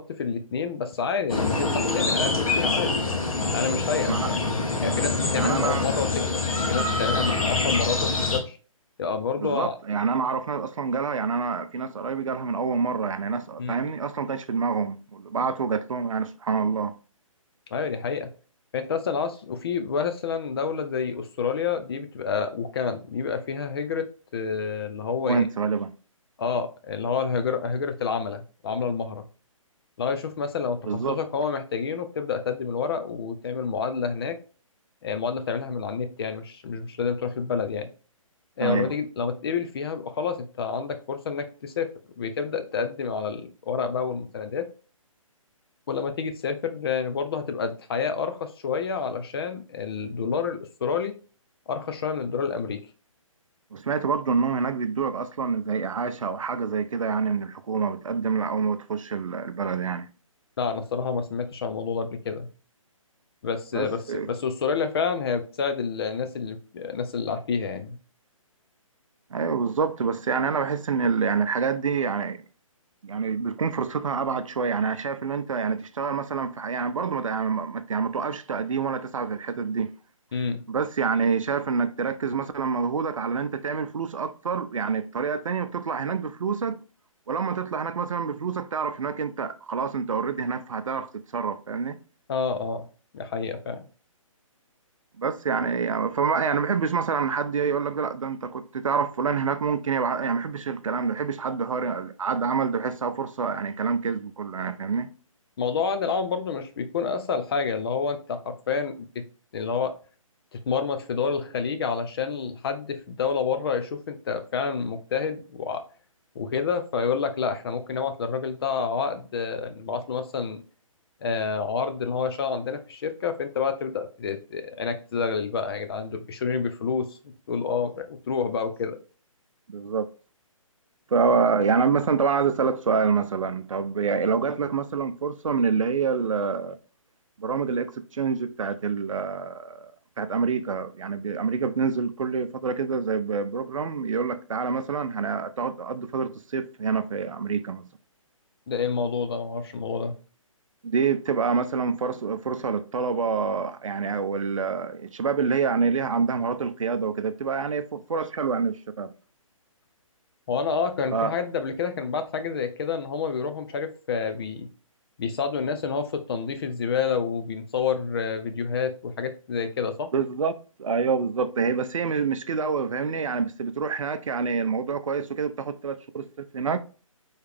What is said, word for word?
في الاتنين بس عادي يعني مش هينفع يعني هاكل فيها عادي. انا مش هيئة يعني في ناس بتعملها انا مرة وتكسب، في ناس بتعملها عشر مرات وما بتكسبش، يبقى برضه بالظبط. يعني انا اعرف ناس اصلا جالها، يعني انا في ناس قرايبي جالها من اول مره، يعني ناس مم. فاهمني اصلا ما كانش في دماغهم بعتوا جات لهم، يعني سبحان الله. ايوه دي حقيقة. فانت مثلا اصلا وفي مثلا دولة زي استراليا دي بتبقى وكندا دي بيبقى فيها هجرة آه، اللي هو ايه كوينتس غالبا. اه اللي هو الهجرة هجرة العملة العملة المهرة. لو يشوف مثلا لو بالظبط تخصصك هو محتاجينه بتبدأ تقدم الورق وتعمل معادلة هناك. آه، المعادلة بتعملها من على النت يعني مش مش مش لازم تروح البلد يعني. آه، لما ايوه تيجي لما تتقبل فيها بيبقى خلاص انت عندك فرصة انك تسافر، بتبدأ تقدم على الورق بقى والمستندات. ولما تيجي تسافر يعني برضه هتبقى الحياة أرخص شوية علشان الدولار الأسترالي أرخص شوية من الدولار الأمريكي. وسمعت برضو انهم هناك بيدولك اصلا زي اعاشه او حاجه زي كده، يعني من الحكومه بتقدم اول ما تخش ال- البلد يعني. لا أنا الصراحة ما سمعتش عن الموضوع ده قبل كده. بس بس بس بس أستراليا فعلا هي بتساعد الناس اللي الناس اللي عارفيها يعني. ايوه بالظبط. بس يعني انا بحس ان ال- يعني الحاجات دي يعني يعني بتكون فرصتها ابعد شويه. يعني انا شايف ان انت يعني تشتغل مثلا في حاجه، يعني برضه ما ت- يعني ما يعني ما توقفش تقديم ولا تسعى في الحتت دي. امم بس يعني شايف انك تركز مثلا مجهودك على ان انت تعمل فلوس اكتر، يعني بطريقه تانية بتطلع هناك بفلوسك. ولما تطلع هناك مثلا بفلوسك تعرف هناك انت خلاص انت اوريدي هناك فهتعرف تتصرف، فاهمني. اه اه دي حقيقة فعلا. بس يعني يعني فما يعني ما بحبش مثلا حد يجي يقول لك لا ده انت كنت تعرف فلان هناك ممكن يبقى، يعني ما بحبش الكلام ده، ما بحبش حد حوار عد عمل ده، بحسها فرصه يعني كلام كذب كله، يعني فاهمني. موضوع عقد العمل برضه مش بيكون أسهل حاجة، اللي هو أنت حرفيا بت... اللي هو تتمرمط في دول الخليج علشان حد في الدولة بره يشوف أنت فعلا مجتهد و... وكده، فيقول لك لا إحنا ممكن نبعت للراجل ده عقد، آه، نبعت له مثلا آه، عرض إن هو يشتغل عندنا في الشركة، فأنت بقى تبدأ ت... ت- عينك تزغلل بقى يا جدعان دول بيشتروني بفلوس، تقول أه وتروح بقى وكده. بالظبط. ف يعني أنا مثلا طبعا عايز اسالك سؤال مثلا، طب يعني لو جات لك مثلا فرصه من اللي هي ال- برامج الاكسشينج بتاعت ال بتاعت امريكا، يعني ب- امريكا بتنزل كل فتره كده زي ب- بروجرام يقول لك تعالى مثلا هتقعد تقضي فتره الصيف هنا في امريكا مثلا. ده إيه الموضوع ده؟ أنا معرفش الموضوع ده. دي بتبقى مثلا فرص فرصه للطلبه، يعني او ال- الشباب اللي هي يعني ليها عندها مهارات القياده وكده، بتبقى يعني ف- فرص حلوه يعني للشباب. هو انا اه كان في ف حد قبل كده كان بعت حاجه زي كده ان هما بيروحوا مش عارف آه، بي بيساعدوا الناس ان هو في تنظيف الزباله وبنصور آه، فيديوهات وحاجات زي كده صح؟ بالظبط ايوه بالظبط. هي بس هي مش مش كده قوي فاهمني، يعني بس بتروح هناك يعني الموضوع كويس وكده، بتاخد ثلاث شهور الصيف هناك.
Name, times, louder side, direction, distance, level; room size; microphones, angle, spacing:
voice 1, 0.0-3.0 3.5-6.2 6.7-8.6 9.0-9.7 13.6-13.8 17.7-18.3 18.7-24.1 24.3-25.4 26.4-29.3 30.0-34.4 35.0-37.9 38.6-41.9 42.2-44.7 45.9-51.1 51.7-52.8 60.6-62.5 63.4-64.0 64.3-68.0 80.3-80.6 92.3-92.9 93.1-93.8 105.6-109.3 109.5-109.9 110.5-115.8 116.3-120.6 121.2-129.0 148.7-150.2 160.5-164.7 165.2-170.1, left 5 dB, 45° left, 0.7 m, -28 dB
sound 1, 1.3-8.4, left 3 dB, 75° left, 1.4 m, -25 dB
voice 2, 5.3-5.9 9.4-16.9 25.2-25.9 30.8-31.2 38.6-39.0 53.7-60.1 63.7-64.3 69.3-72.4 73.0-79.9 80.7-86.8 87.3-92.0 95.2-105.1 129.7-130.1 131.1-136.8 137.4-139.9 140.2-147.9 150.8-159.1 161.1-161.3 170.1-170.5 170.8-176.8, right 5 dB, 65° right, 0.5 m, -27 dB
4.6 x 3.2 x 3.3 m
figure-of-eight pair, 140°, 18 cm